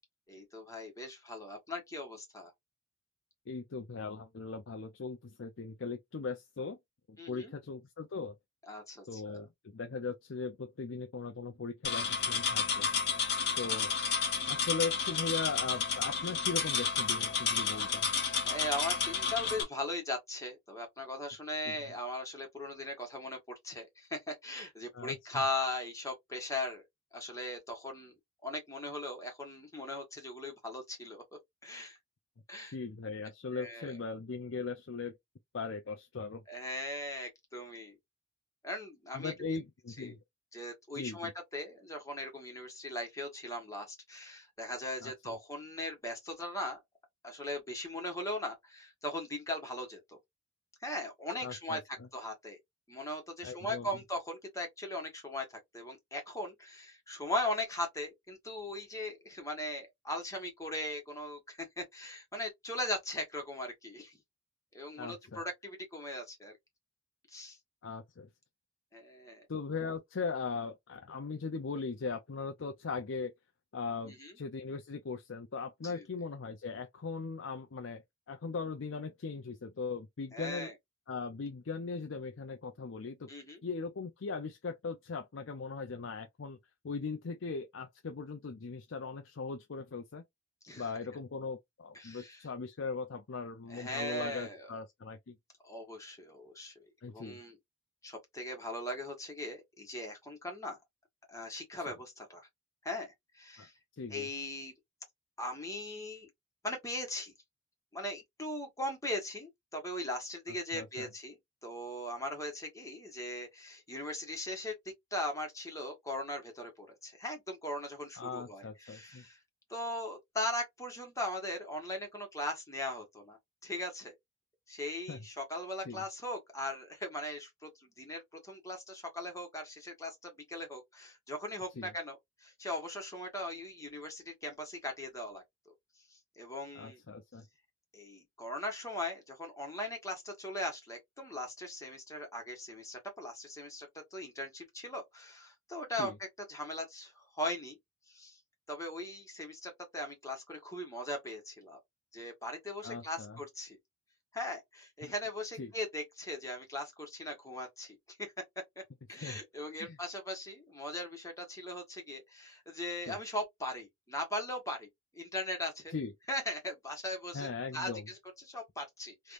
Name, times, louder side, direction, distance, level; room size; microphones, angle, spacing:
voice 1, 0.3-2.5 7.2-7.5 8.7-9.4 13.5-13.6 18.4-23.4 23.6-26.8 27.1-28.1 28.4-31.2 31.6-32.0 32.5-32.7 33.5-34.0 36.5-38.0 38.6-39.3 40.0-40.2 40.5-46.8 47.2-50.2 50.8-51.8 52.1-52.6 52.9-55.5 55.7-64.2 64.7-66.5 67.3-67.6 68.9-69.4 74.0-74.3 75.8-76.0 80.3-80.7 83.3-83.6 90.6-90.9 91.9-92.5 93.7-94.8 95.6-96.7 97.1-97.6 98.0-100.8 101.3-102.5 102.8-103.7 104.1-104.7 105.4-106.3 106.6-107.3 107.9-111.4 111.6-114.8 115.1-119.4 119.7-123.4 123.6-124.1 124.7-135.4 136.1-137.0 137.9-147.8 148.1-148.4 148.7-151.8 152.1-153.8 154.3-158.3 159.1-164.9 165.1-165.9 166.3-169.3, left 1 dB, 15° left, 1.4 m, -39 dB
voice 2, 3.5-6.8 7.1-8.3 9.1-12.9 13.6-13.9 14.5-18.1 21.7-21.8 24.9-25.4 32.7-35.1 35.5-36.4 39.1-40.2 41.0-41.3 45.0-45.4 51.4-52.1 53.4-53.9 65.0-65.4 67.8-68.3 69.5-73.3 73.7-80.7 81.1-83.3 83.6-86.6 86.8-90.2 90.8-95.4 97.0-97.4 101.9-102.0 103.6-103.7 104.0-104.3 110.7-111.1 118.2-119.2 125.1-125.2 125.9-126.0 131.8-131.9 136.7-137.4 146.0-146.1 152.8-153.4 155.0-155.1 155.6-155.7 159.2-159.4 159.8-160.0 163.1-163.2 165.9-166.1 167.3-168.1, left 4 dB, 80° left, 0.5 m, -39 dB
sound 1, 11.8-19.6, left 5 dB, 60° left, 1.3 m, -31 dB
3.4 x 3.1 x 2.4 m
head